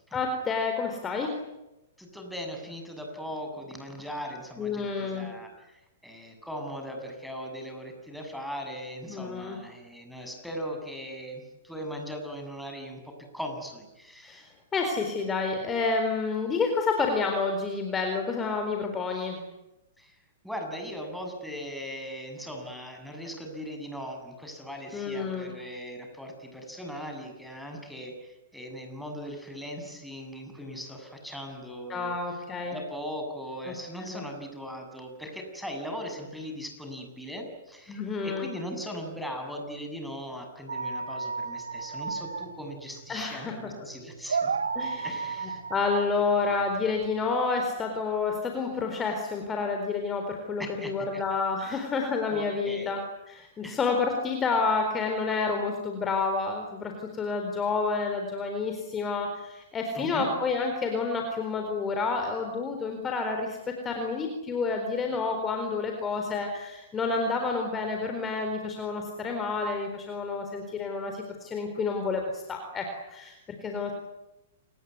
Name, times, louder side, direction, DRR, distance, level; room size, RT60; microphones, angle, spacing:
voice 1, 0.1-1.3 4.6-5.3 9.1-9.6 14.2-14.4 14.7-19.4 24.9-25.5 31.9-32.8 33.7-34.2 37.9-38.5 43.1-43.7 44.8-73.9, left 4 dB, 20° left, 4 dB, 4.2 m, -29 dB
voice 2, 2.0-5.5 6.0-14.5 20.0-20.2 20.4-32.1 32.7-44.6 45.0-45.6 50.6-51.2 51.7-51.9 52.3-52.9 53.6-53.8 59.9-60.3, equal, ahead, 3 dB, 7.2 m, -39 dB
sound 1, 40.7-47.3, right 5 dB, 85° right, 1.4 m, -33 dB
28.5 x 20.0 x 9.6 m, 0.96 s
hypercardioid pair, 115°, 0 cm